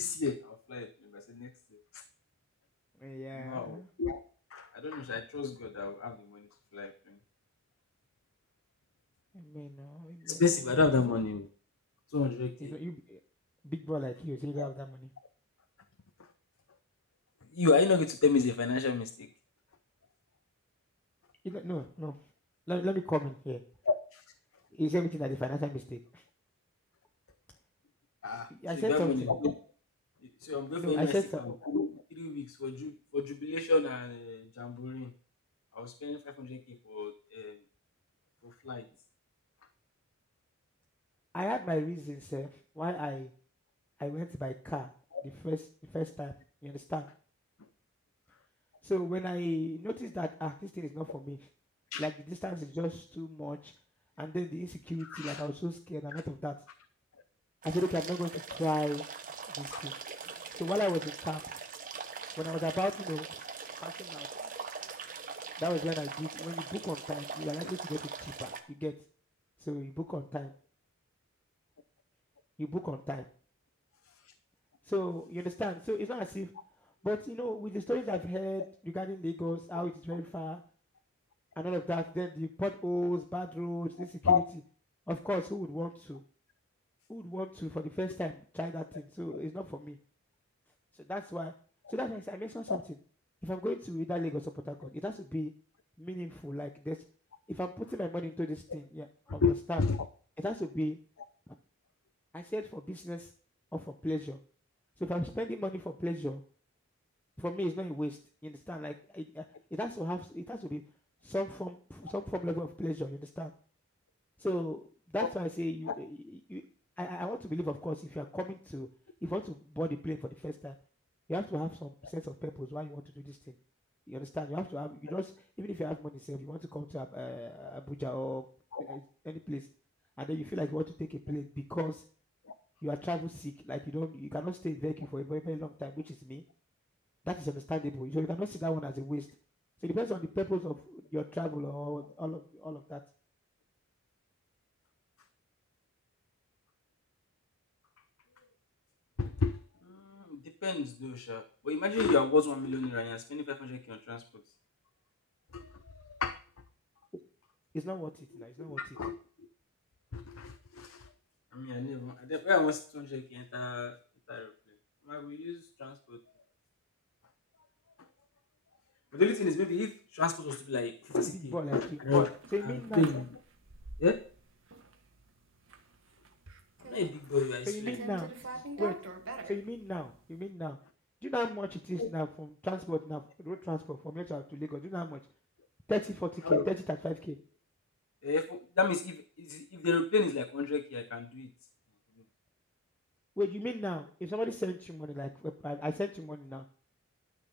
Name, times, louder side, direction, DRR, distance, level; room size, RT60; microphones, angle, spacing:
voice 1, 0.0-2.0 3.3-4.2 4.5-7.2 10.3-11.5 12.1-12.7 14.5-14.7 17.5-19.3 23.9-24.2 28.2-28.5 28.7-29.5 30.4-31.1 31.4-35.1 35.7-37.6 38.4-38.9 51.9-52.1 55.0-55.5 56.1-56.2 59.7-59.8 67.6-67.7 78.1-78.2 84.2-84.4 92.7-92.8 99.3-100.0 115.2-115.3 115.9-116.0 128.7-129.0 132.5-132.6 149.2-149.6 149.9-154.2 155.5-155.7 156.1-156.4 158.7-159.2 160.1-161.1 161.5-164.0 164.3-164.5 165.1-166.2 169.1-172.3 172.6-173.3 174.0-174.2 176.8-178.0 182.0-182.1 186.4-186.7 188.2-191.5, left 4 dB, 75° left, 11 dB, 0.7 m, -31 dB
voice 2, 3.0-3.9 9.3-10.4 11.1-11.2 12.6-13.2 13.6-15.1 21.4-22.1 22.7-23.6 24.7-26.2 28.5-29.1 30.8-31.4 41.3-43.3 44.0-44.9 45.3-46.3 46.6-47.1 48.8-51.5 52.0-53.7 54.2-56.5 57.6-59.1 59.6-59.9 60.5-61.6 62.4-63.4 63.8-64.3 65.6-68.5 68.8-68.9 69.6-70.5 72.6-73.2 74.8-76.5 77.0-80.6 81.6-84.4 85.1-86.2 87.1-90.0 91.1-91.5 91.9-92.8 93.4-95.5 96.0-97.0 97.5-99.4 99.7-99.8 100.4-101.0 102.3-103.3 103.7-104.4 105.0-106.4 107.4-109.4 109.7-110.8 111.2-113.5 114.4-114.9 115.1-116.6 117.0-118.9 119.2-120.7 121.3-123.5 124.1-125.3 125.6-128.5 128.8-129.7 130.2-132.0 132.8-136.4 137.3-139.3 139.8-143.0 157.7-158.1 158.4-158.8 171.2-172.0 172.5-173.0 177.7-178.9 179.4-180.8 181.2-185.2 185.9-186.7 187.0-187.4 193.4-196.6, left 1 dB, 10° left, 4 dB, 0.8 m, -36 dB
sound 1, 57.6-68.6, right 5 dB, 40° right, 1.2 m, -42 dB
sound 2, 171.9-174.4 174.7-175.2 175.6-175.9 176.2-177.6 177.9-180.1, right 3 dB, 65° right, 1.7 m, -43 dB
12.5 x 6.5 x 5.2 m, 0.43 s
head